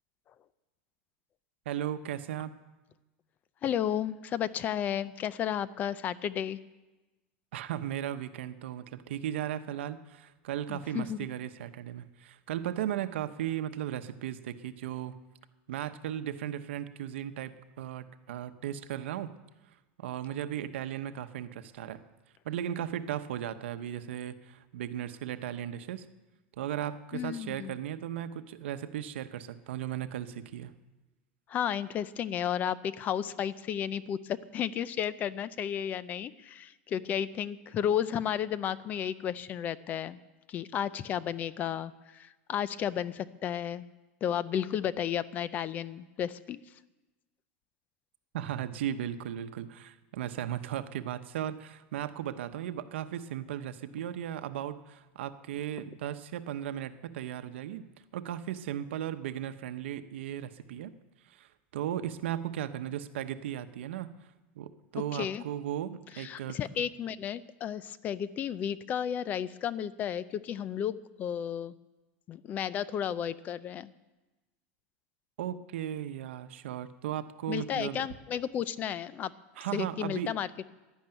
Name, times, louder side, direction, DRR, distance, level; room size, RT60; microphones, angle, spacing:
voice 1, 1.6-2.5 7.5-15.2 15.7-19.3 20.0-22.0 22.4-26.1 26.6-30.7 48.3-57.8 58.1-60.9 61.2-64.1 64.6-66.6 75.4-78.1 79.6-80.3, right 11 dB, 85° right, 11 dB, 0.9 m, -36 dB
voice 2, 3.6-6.6 10.7-11.2 27.1-27.7 31.5-40.2 40.5-43.8 44.2-46.6 65.1-65.4 66.1-71.7 72.3-73.9 77.5-79.3 79.7-80.5, left 9 dB, 25° left, 17 dB, 0.5 m, -33 dB
11.5 x 11.5 x 9.0 m, 1.1 s
supercardioid pair, 155°, 6 cm